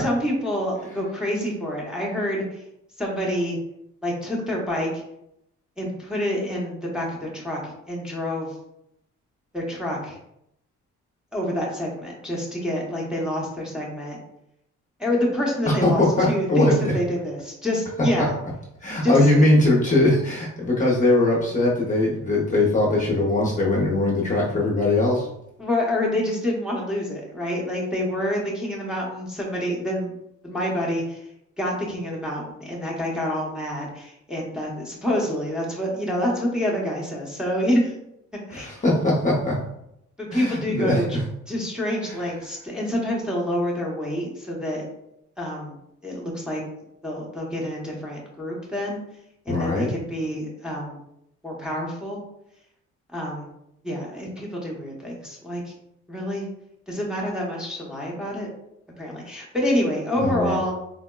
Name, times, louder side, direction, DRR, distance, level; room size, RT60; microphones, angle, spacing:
voice 1, 0.0-2.6 3.0-3.6 4.0-5.0 5.8-8.5 9.5-10.2 11.3-14.2 15.0-18.3 19.0-19.4 25.6-30.1 30.4-31.3 31.6-37.9 38.5-38.7 40.2-41.0 41.5-44.9 45.4-45.8 46.0-46.6 47.0-49.0 49.4-51.0 51.4-52.2 53.1-53.5 53.8-55.7 56.1-56.5 56.9-58.5 59.0-60.7, left 1 dB, ahead, -4 dB, 0.8 m, -27 dB
voice 2, 15.7-16.9 18.2-18.3 18.8-25.3 38.5-39.6 40.3-41.0 42.1-42.2 49.5-49.9 60.2-60.6, left 2 dB, 25° left, -4 dB, 0.7 m, -21 dB
3.8 x 2.1 x 2.2 m, 0.78 s
cardioid pair, 90°, 30 cm